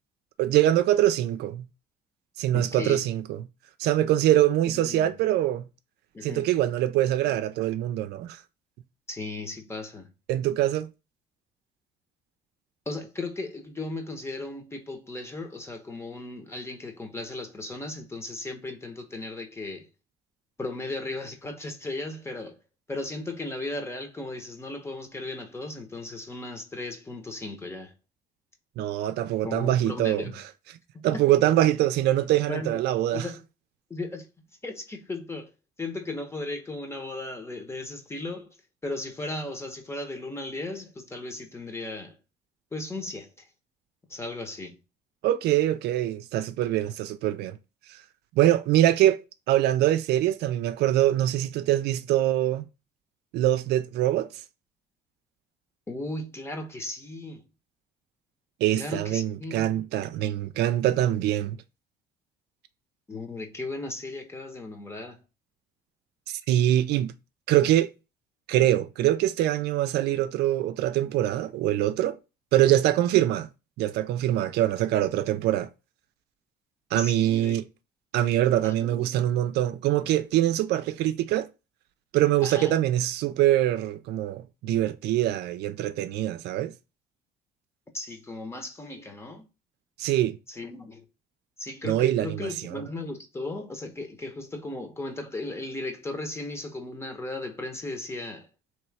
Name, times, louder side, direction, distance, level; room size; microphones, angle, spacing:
voice 1, 0.4-1.6 2.4-3.4 3.8-5.6 6.2-8.4 10.3-10.9 28.8-30.3 31.0-33.3 45.2-47.6 47.9-48.0 48.4-49.2 49.5-52.6 53.3-54.3 58.6-61.6 66.3-67.1 67.5-67.9 68.5-72.2 72.5-73.5 73.8-75.7 76.9-77.7 78.1-81.5 82.1-86.7 90.0-90.4 91.8-92.8, right 13 dB, 75° right, 0.4 m, -24 dB
voice 2, 2.5-3.0 4.7-5.1 6.1-6.5 9.1-10.1 12.9-19.9 20.6-22.6 22.9-27.9 29.4-30.4 30.9-31.2 31.6-31.7 32.5-32.8 33.1-33.4 33.9-34.3 34.6-35.5 35.8-38.6 38.8-42.2 42.7-43.5 44.1-44.8 55.9-57.4 58.7-59.8 63.1-65.2 77.0-77.5 78.6-79.1 82.4-82.8 87.9-89.4 90.5-91.1 91.6-98.5, left 2 dB, 15° left, 0.9 m, -36 dB
3.1 x 3.1 x 4.6 m
cardioid pair, 110°, 17 cm